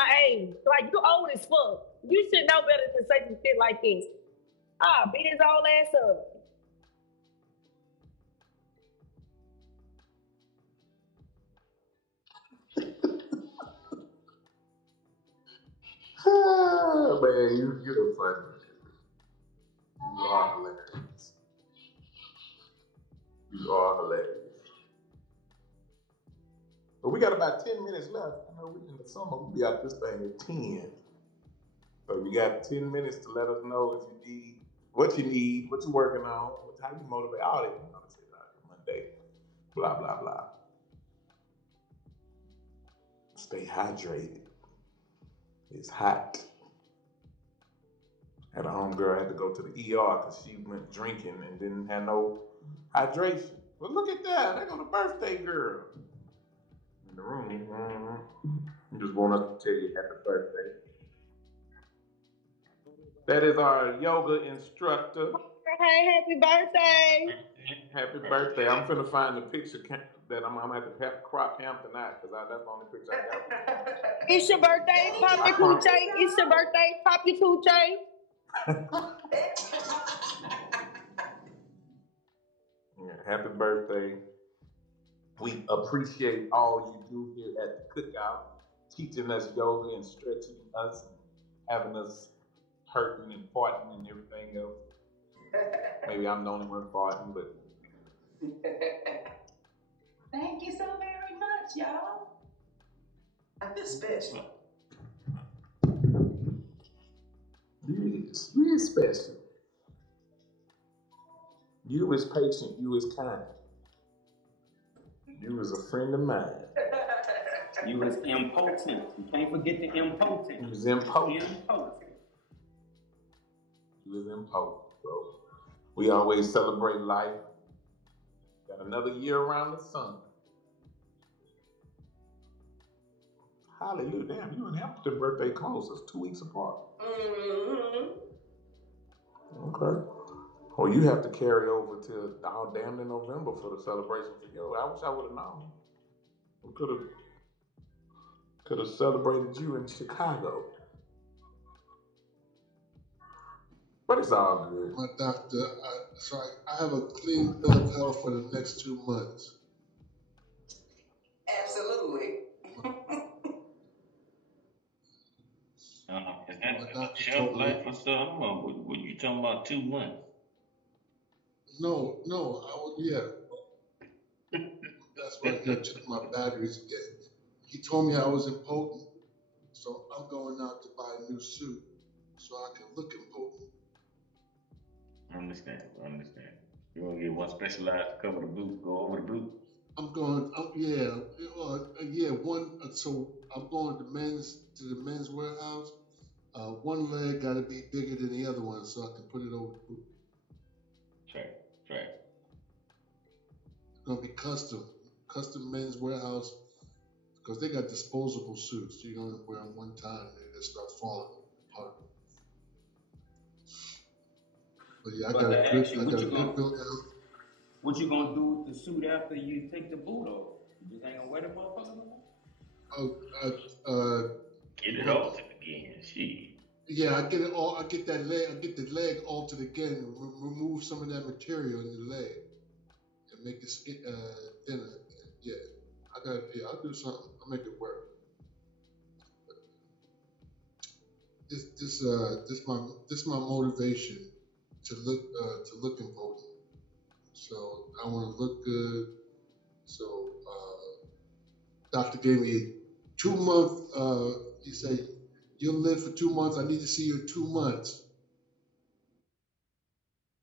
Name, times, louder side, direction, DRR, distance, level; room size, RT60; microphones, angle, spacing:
voice 1, 0.0-1.8 2.0-4.0 4.8-6.2 65.7-67.3 74.3-78.0, left 8 dB, 55° left, 15 dB, 0.3 m, -22 dB
voice 2, 12.7-13.7 15.5-15.6 15.8-18.6 20.0-21.3 21.8-21.9 22.2-22.5 23.5-24.4 27.0-30.9 32.1-34.5 34.9-37.7 38.3-38.4 38.9-39.0 39.8-40.4 43.4-44.4 45.7-46.4 48.5-52.4 52.6-53.5 53.8-56.0 57.0-58.6 58.9-60.6 63.3-65.3 67.9-70.0 70.3-73.4 75.1-75.8 78.5-79.2 83.0-84.2 85.4-87.7 88.0-88.4 89.0-90.9 91.7-92.2 92.9-94.7 96.1-97.5 105.0-105.1 105.8-106.5 107.8-109.3 111.3-111.5 111.8-113.5 115.4-116.7 120.6-121.6 124.1-124.7 125.0-125.3 126.0-127.3 128.7-130.2 133.7-136.8 139.4-145.7 146.6-147.1 148.7-150.6 153.2-153.6 154.1-154.9 157.4-157.5, left 1 dB, 20° left, 6 dB, 0.8 m, -30 dB
voice 3, 67.3-67.8 68.2-68.7 103.9-104.4 166.1-170.1 174.8-174.9 175.4-175.8 185.3-186.5 187.0-189.4 201.3-201.5 201.9-202.1 224.8-226.5, right 3 dB, 50° right, 5 dB, 1.1 m, -35 dB
voice 4, 73.5-74.1 74.9-76.6 79.3-81.8 95.4-95.9 98.4-99.2 100.3-102.2 103.7-104.3 116.7-117.8 137.0-138.2 161.5-162.3 162.8-163.2, right 2 dB, 75° right, -3 dB, 3.3 m, -33 dB
voice 5, 117.8-120.6 120.9-121.9 215.3-216.5 217.8-220.5 220.8-222.2, left 2 dB, 75° left, 5 dB, 1.3 m, -31 dB
voice 6, 155.0-159.5 161.5-161.8 165.8-166.0 166.9-167.1 167.4-167.7 171.7-173.3 175.2-175.8 176.1-177.1 177.7-179.0 179.7-181.8 182.4-183.5 190.0-195.8 196.5-200.0 204.1-204.9 205.3-206.5 207.4-211.3 211.7-211.9 213.7-214.0 215.0-217.0 222.9-223.5 223.8-224.2 225.0-225.2 226.9-232.4 233.3-235.7 236.1-237.9 241.5-244.3 244.8-246.3 247.3-249.0 249.9-250.9 251.9-252.6 253.2-255.1 255.6-258.0, right 2 dB, 20° right, 5 dB, 0.7 m, -34 dB
8.6 x 8.0 x 3.0 m, 0.67 s
head